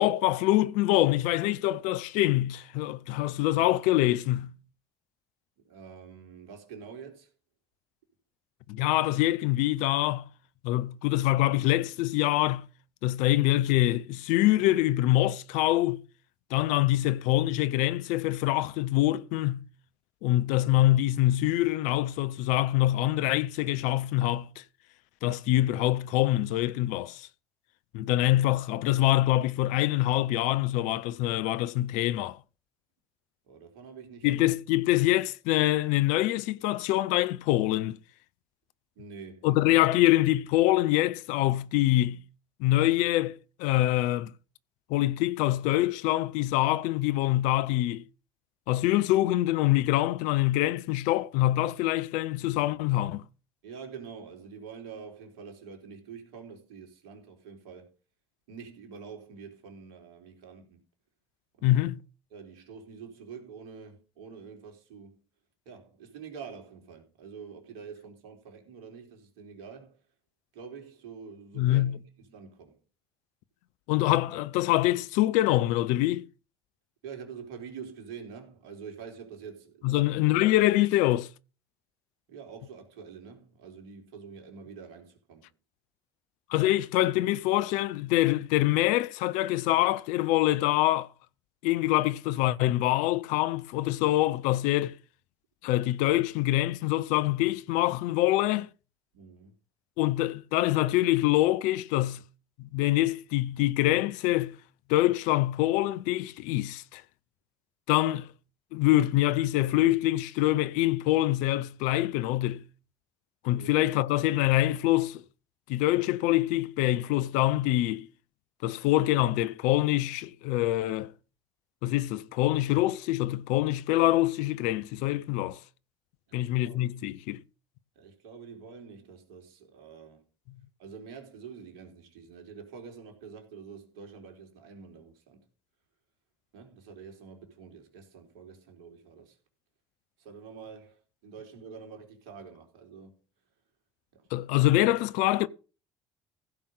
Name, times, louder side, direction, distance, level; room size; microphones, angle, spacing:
voice 1, 0.0-4.5 8.7-10.3 10.6-12.6 13.0-16.0 16.5-19.7 20.2-24.6 25.2-27.3 27.9-32.4 34.2-38.0 39.4-42.2 42.6-44.3 44.9-48.0 48.7-53.2 61.6-62.0 71.6-72.0 73.9-76.3 79.8-81.3 86.5-91.1 91.6-94.9 95.6-98.7 100.0-102.2 102.6-104.5 104.9-107.0 107.9-108.3 108.7-112.6 113.4-115.2 115.7-118.1 118.6-121.1 121.8-125.6 126.3-127.4 144.3-145.5, left 16 dB, 70° left, 0.7 m, -25 dB
voice 2, 5.6-7.3 33.5-34.5 39.0-39.7 53.6-57.9 58.5-60.8 61.6-61.7 62.3-65.2 65.7-70.0 70.5-72.8 77.0-80.1 80.3-80.4 82.3-85.5 99.1-99.5 113.5-113.7 126.3-126.8 128.0-130.3 130.8-135.4 136.5-139.4 140.2-143.1 144.1-144.2, right 6 dB, 75° right, 3.7 m, -46 dB
15.5 x 5.4 x 6.6 m
hypercardioid pair, 60°, 13 cm